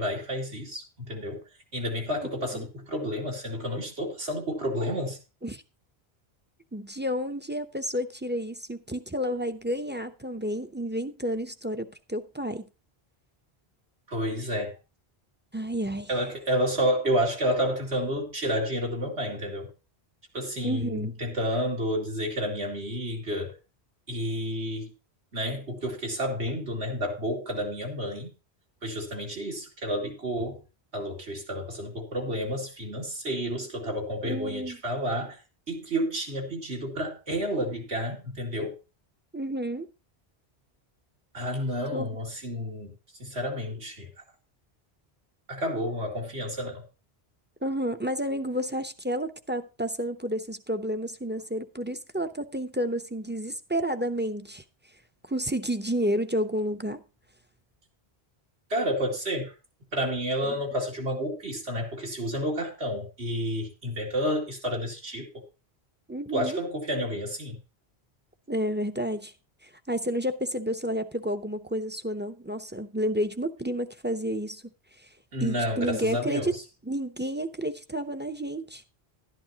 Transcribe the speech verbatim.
vai e faz isso, entendeu? E ainda bem falar que eu tô passando por problemas, sendo que eu não estou passando por problemas. De onde a pessoa tira isso e o que que ela vai ganhar também inventando história pro teu pai? Pois é. Ai, ai. Ela, ela só, eu acho que ela tava tentando tirar dinheiro do meu pai, entendeu? Tipo assim, Uhum. tentando dizer que era minha amiga. E, né, o que eu fiquei sabendo, né, da boca da minha mãe foi justamente isso, que ela ligou, falou que eu estava passando por problemas financeiros, que eu estava com vergonha de Hum. falar e que eu tinha pedido para ela ligar, entendeu? Uhum. Ah, não, Cara, assim, sinceramente, acabou a confiança, não. uhum. Mas, amigo, você acha que ela que tá passando por esses problemas financeiros, por isso que ela tá tentando, assim, desesperadamente conseguir dinheiro de algum lugar? Cara, pode ser. Pra mim, ela não passa de uma golpista, né? Porque se usa meu cartão e inventa história desse tipo, tu acha que eu Uhum. vou confiar em alguém assim? É verdade. Ai, você não já percebeu se ela já pegou alguma coisa sua, não? Nossa, eu lembrei de uma prima que fazia isso. E, Não, tipo, ninguém graças a acredit... Deus. ninguém acreditava na gente.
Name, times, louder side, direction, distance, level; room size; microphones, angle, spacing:
voice 1, 0.0-1.4 1.7-5.2 14.1-14.7 16.1-19.7 20.3-23.5 24.1-24.9 25.3-28.3 28.8-30.6 30.9-35.4 35.7-38.8 41.3-42.9 43.2-44.1 45.5-46.8 58.7-59.5 59.9-65.4 66.3-67.6 75.3-76.5, equal, 90° right, 3.0 m, -30 dB
voice 2, 6.7-12.7 15.5-16.1 20.6-21.2 34.2-34.8 39.3-39.9 41.9-42.1 47.6-54.6 55.3-57.0 66.1-66.6 68.5-69.3 69.6-74.6 75.0-75.1 75.4-76.5 76.8-78.8, equal, 15° right, 0.5 m, -30 dB
12.0 x 11.0 x 2.9 m
omnidirectional pair, 1.1 m